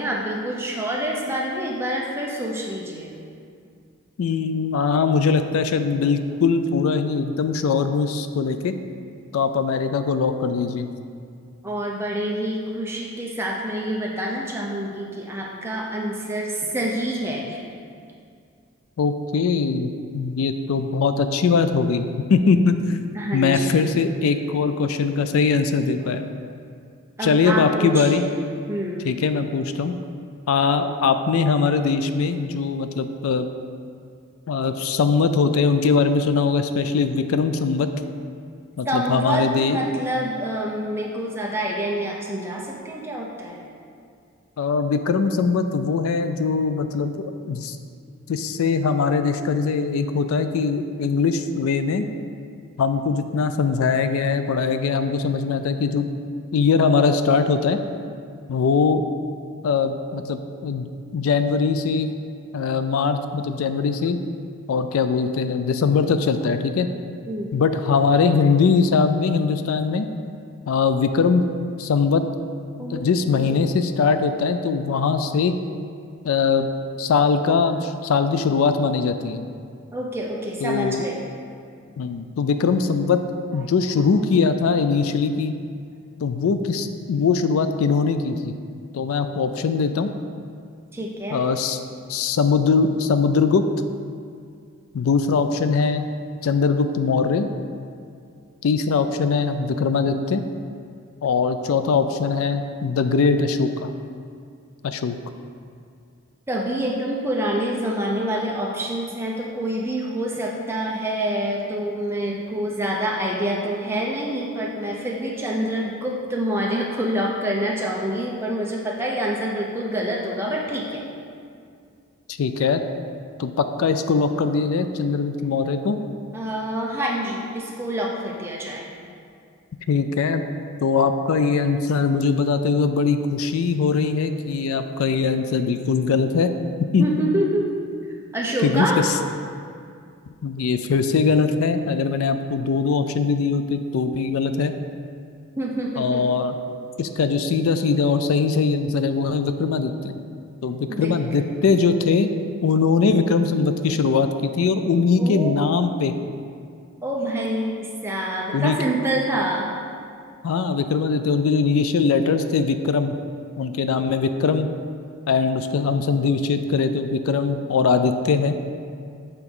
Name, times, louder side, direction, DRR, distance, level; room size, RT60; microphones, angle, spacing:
voice 1, 0.0-3.2 11.6-17.6 23.1-23.7 27.2-28.2 28.7-29.1 38.9-43.6 67.3-67.6 72.8-73.7 79.9-81.2 90.9-91.4 106.5-121.0 126.3-128.9 137.0-137.7 138.3-139.1 145.6-146.3 150.9-151.1 155.2-156.2 157.0-159.7, right 1 dB, 10° right, -2 dB, 0.6 m, -27 dB
voice 2, 4.2-8.8 9.3-10.9 19.0-23.0 23.3-26.3 27.2-28.2 29.0-30.0 30.5-33.5 34.5-37.9 38.8-39.8 44.6-47.8 48.3-52.1 52.8-56.1 56.5-57.8 58.5-59.0 59.6-62.1 62.5-64.2 64.7-66.9 67.5-70.1 70.7-71.5 71.8-72.3 72.9-75.5 76.2-76.7 77.0-79.4 80.6-81.0 82.0-83.2 83.5-85.6 86.2-88.5 88.9-90.1 91.3-91.8 92.1-93.6 94.9-96.1 96.4-97.5 98.6-100.4 101.2-103.9 104.8-105.2 122.4-122.8 123.4-126.0 129.9-130.4 130.8-136.5 136.9-137.0 138.6-139.1 140.4-144.8 146.0-146.5 147.0-150.2 150.6-152.3 152.6-156.1 158.5-158.8 160.4-163.1 163.6-164.7 165.3-168.6, left 5 dB, 80° left, 9 dB, 0.4 m, -21 dB
6.8 x 3.5 x 5.4 m, 2.3 s
head